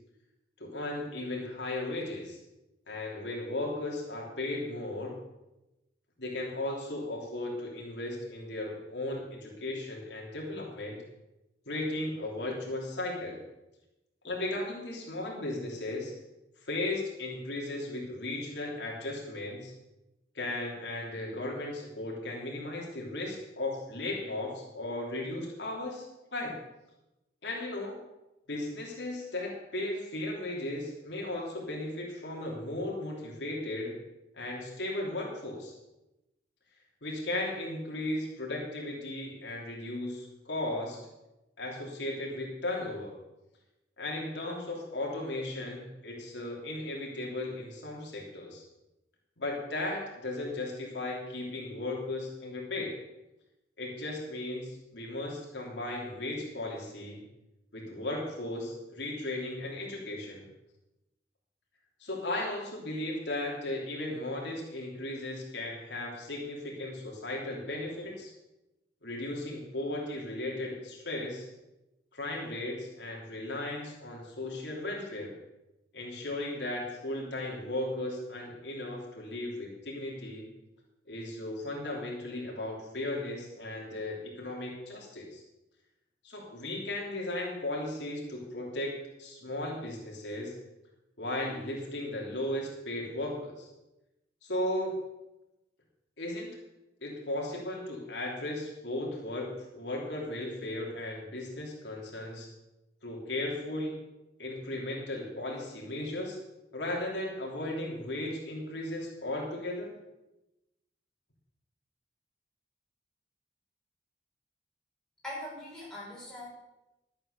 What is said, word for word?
to earn even higher wages. And when workers are paid more, they can also afford to invest in their own education and development, creating a virtuous cycle. And regarding the small businesses, phased increases with regional adjustments can and uh, government support can minimize the risk of layoffs or reduced hours, right? And you know, businesses that pay fair wages may also benefit from a more motivated and stable workforce, which can increase productivity and reduce cost associated with turnover. And in terms of automation, it's uh, inevitable in some sectors. But that doesn't justify keeping workers underpaid. It just means we must combine wage policy with workforce retraining and education. So, I also believe that uh, even modest increases can have significant societal benefits, reducing poverty related stress, crime rates, and reliance on social welfare, ensuring that full time workers earn enough to live with dignity is uh, fundamentally about fairness and uh, economic justice. So, we can design policies to protect small businesses while lifting the lowest paid workers. So, isn't it possible to address both work, worker welfare and business concerns through careful, incremental policy measures rather than avoiding wage increases altogether? I completely understand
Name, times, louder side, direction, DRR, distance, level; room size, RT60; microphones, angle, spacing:
voice 1, 0.6-2.4 2.9-5.2 6.2-11.0 11.6-13.4 14.2-16.1 16.6-19.7 20.3-26.6 27.4-28.0 28.5-34.0 34.3-35.7 37.0-41.0 41.6-43.2 44.0-48.6 49.4-53.0 53.8-57.2 57.7-60.4 62.0-68.3 69.0-71.5 72.1-75.3 75.9-80.5 81.1-85.4 86.2-90.6 91.2-93.7 94.4-94.9 96.2-96.6 97.0-102.5 103.0-104.0 104.4-106.4 106.7-109.9, left 1 dB, 80° left, -2 dB, 3.3 m, -36 dB
voice 2, 115.2-116.5, left 1 dB, 5° left, -7 dB, 6.2 m, -41 dB
12.5 x 8.8 x 6.7 m, 0.96 s
head